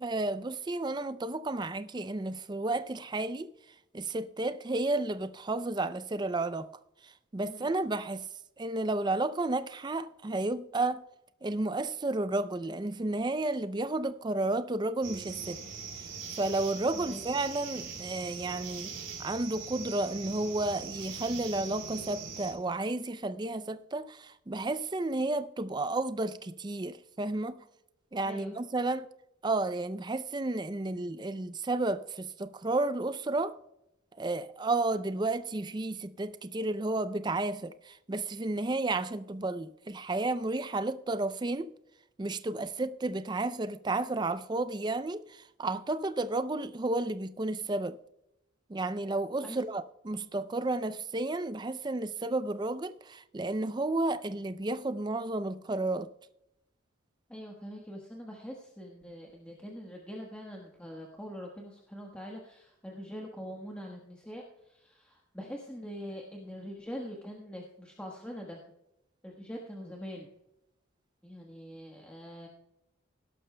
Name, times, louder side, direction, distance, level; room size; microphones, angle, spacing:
voice 1, 0.0-3.5 3.9-6.7 7.0-8.3 8.6-11.0 11.4-15.6 16.0-16.1 16.4-18.9 19.2-27.6 28.1-29.1 29.4-33.6 34.2-41.7 42.2-48.0 48.7-56.1, right 2 dB, 20° right, 0.4 m, -32 dB
sound 1, 15.0-22.5, right 5 dB, 60° right, 3.6 m, -42 dB
voice 2, 57.3-68.6 69.2-70.3 71.2-72.5, equal, 5° left, 1.2 m, -43 dB
17.5 x 12.0 x 2.2 m
head